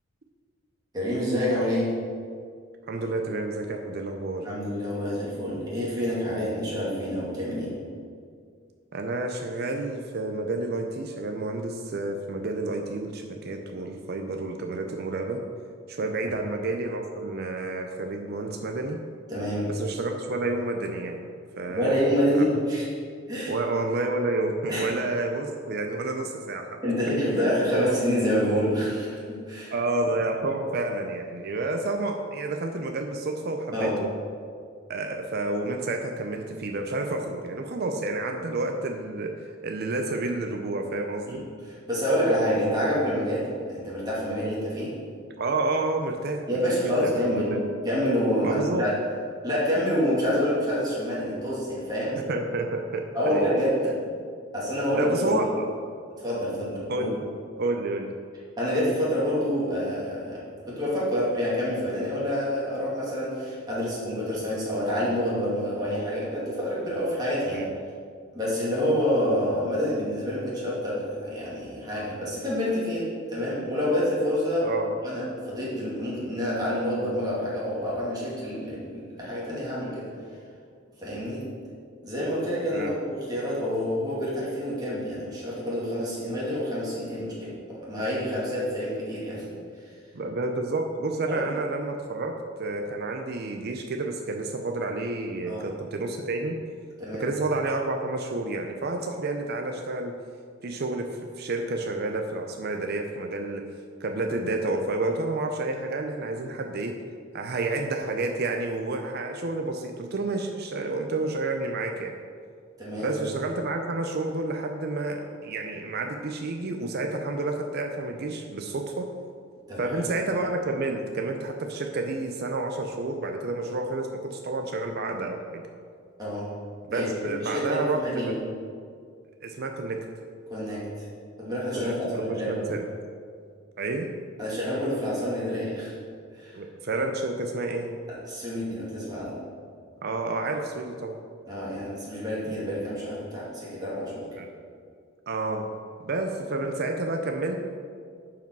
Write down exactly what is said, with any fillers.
كريم، ازيك؟ عامل ايه؟ الحمد لله تمام. ازيك يا احمد؟ ايه الاخبار؟ الحمد لله، والله زي الفل. ايه فينك حاليا؟ بتشتغل فين او بتعمل ايه؟ انا شغال في مجال الاي تي، شغال مهندس آه، في مجال الاي تي والشبكات والفايبر والكاميرات المراقبه. شويه بعيد عن مجالي، انا اصلا آه، خريج مهندس مدني. تمام. بس ما اشتغلتش ولا يوم مدني يعني. ف ولا يوم مدني؟ و- والله ولا يوم ولا بص يعني ولا نص ساعه حتى. انت انت اخر خمس سنين زي ما بيقولوا. اه ضيعتهم فعلا يعني، بس أنا يعني دخلت المجال بالصدفه اه. وحبيته. آه، ف ومن ساعتها كملت فيه بقى، مش عارف اخرج يعني، وخلاص يعني عدى الوقت ال- اللي لا سبيل للرجوع، فاهم قصدي؟ مم. بس هقول لك على حاجه، انت عجبك المجال؟ انت مرتاح في المجال اللي انت فيه؟ اه اه اه مرتاح يا مرتاح باشا جدا خلاص الحمد كمل. لله. كمل اه ومش بالظبط. عايز. لا كمل، ومش عايز اقول لك مش عايز اشتم مدني طز يعني، فاهم؟ اه والله ايوه. بجد. اصل انا لا برضو بس هو. برضو. اتفضل اتفضل قول قول. لي قول لي قول لي. انا جات لي فتره برضو، آه كنت بفكر يعني اكمل في مدني ولا اروح مثلا ادرس كمبيوتر ساينس او اتعلم لغه برمجه او اي حاجه. جات لي فتره كبيره قوي في حياتي يعني. بس اللي هو مدني بالنسبه لي ما كانتش اكتر يعني حاجه، بس كملت فيها تمام. ولو جات لي فرصه اه وانا فضيت ال- ممكن ان انا اتعلم لغه برمجه او حاجه، او او اعمل شيفت لحاجه تانية، هعمل كده. فاهمني؟ زي ما قلت لك يعني، امم هو اختيارات او هو بيرتاح فين ويكمل يعني. اشتغلت برضه خمس سنين مدني، وخمس سنين ايه المشكله؟ ما هيجي خمسات زيهم كتير يعني. ب- ب- بالظبط. بص انا اه. انا لما اتخرجت آه، كان عندي جيش كده، بس كان لسه فاضل عليه، ك- اه. كنت نص تاني. فكان تمام. لسه فاضل عليه اربع خمس شهور يعني. فواحد صاحبي قال لي تعالى اشتغل في شغل في في شركه شغاله في الاقسام الاداريه في مجال كابلات الداتا والفايبر. قلت له أنا ما اعرفش اي حاجه. قال لي احنا عايزين حد ايه، هيعد حاجات يعني وشغل بسيط. قلت له ماشي اشتغل. قلت له شغلني معاك يعني. بس تمام. فاشتغلت معاه الخمس شهور دول لحد ما يعني ميعاد الجيش يجي، وساعتها الحمد لله خدت اعفاء من الجيش بالصدفه. فمن تمام. ساعتها بقى انا كملت كملت حتى في الشركه دي سنه وعشر شهور. بعد كده المشروع خلص، ما كنتش طبعا شغال بعقد او حاجه. اه. هي بس الشركه بعدها دي اسمها رحت ب... ايه؟ اسمها كونكت. كونكت. خد بالك انا شغال في كونكت العاصمه الاداريه بروفيشنال برضه. سيرفيس. ايه؟ انا شغال برضه في العاصمه الاداريه. فعلا شركه اسمها ايه؟ السويدي، لو تسمع عنها. اه اه عارف سويدي طبعا. اه يعني، بس مش بقالي كتير، بقالي كام شهر، بتاع سكه اربع شهور كده. اه بس فمن ساعتها بقى كملت.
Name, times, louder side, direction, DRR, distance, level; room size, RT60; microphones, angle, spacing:
voice 1, 0.9-2.0 4.4-7.7 16.2-16.3 19.3-19.7 21.7-22.9 23.3-23.5 24.7-24.9 26.8-29.7 33.7-34.0 41.3-41.4 41.7-45.0 46.5-47.5 47.8-48.9 49.4-52.2 53.1-53.8 54.5-55.4 56.2-57.1 58.6-60.4 60.7-67.7 68.3-74.7 75.0-80.1 81.0-81.4 82.0-87.5 87.8-89.5 91.3-91.4 95.4-95.7 97.0-97.2 112.8-113.1 119.7-120.0 126.2-126.6 126.9-128.3 130.5-131.1 131.4-132.7 134.4-135.9 136.3-136.6 138.1-139.3 141.5-144.3, equal, 20° right, -8 dB, 2.4 m, -27 dB
voice 2, 2.9-4.5 8.9-15.4 15.9-19.0 19.7-21.2 21.6-21.9 22.4-22.5 23.5-26.8 27.7-27.9 29.7-34.1 34.9-41.4 45.4-46.6 46.8-47.6 48.4-48.8 52.3-53.5 54.9-55.5 56.9-57.2 57.6-58.1 67.5-67.7 74.6-74.9 82.7-82.9 90.1-92.3 92.6-96.6 97.2-100.1 100.6-103.6 104.0-106.9 107.3-112.1 113.0-119.1 119.8-125.6 126.9-128.3 129.4-130.0 131.8-132.9 133.8-134.1 136.5-137.9 140.0-141.1 144.4-144.5 145.3-145.7 146.0-147.6, right 2 dB, 50° right, 3 dB, 0.5 m, -30 dB
11.0 x 4.9 x 4.6 m, 2.1 s
head